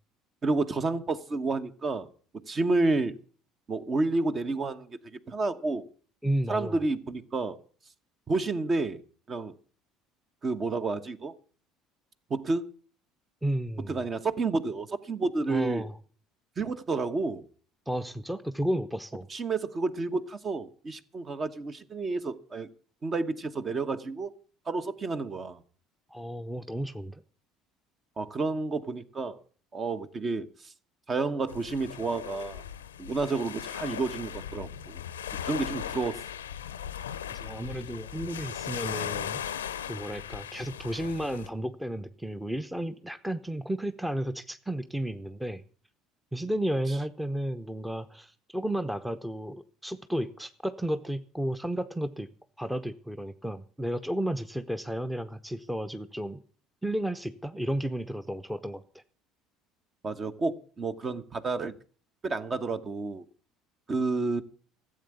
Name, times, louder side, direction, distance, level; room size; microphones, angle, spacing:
voice 1, 0.4-2.1 2.5-3.1 3.7-5.9 6.5-7.6 8.3-9.0 9.3-9.5 10.4-11.3 12.3-12.6 13.9-15.8 16.6-17.5 19.3-22.7 23.0-24.3 24.7-25.6 28.2-29.4 29.7-30.7 31.1-32.6 33.0-35.0 35.4-36.2 60.0-61.7 62.2-63.2 63.9-64.4, right 3 dB, 35° right, 1.1 m, -30 dB
voice 2, 6.2-6.8 13.4-13.9 15.5-16.0 17.9-19.3 26.1-27.2 37.3-39.4 39.9-45.6 46.3-52.3 52.6-56.4 56.8-59.0, right 1 dB, 5° right, 0.8 m, -33 dB
sound 1, 31.5-41.5, left 9 dB, 85° left, 0.6 m, -38 dB
14.0 x 7.9 x 8.3 m
hypercardioid pair, 60°, 0 cm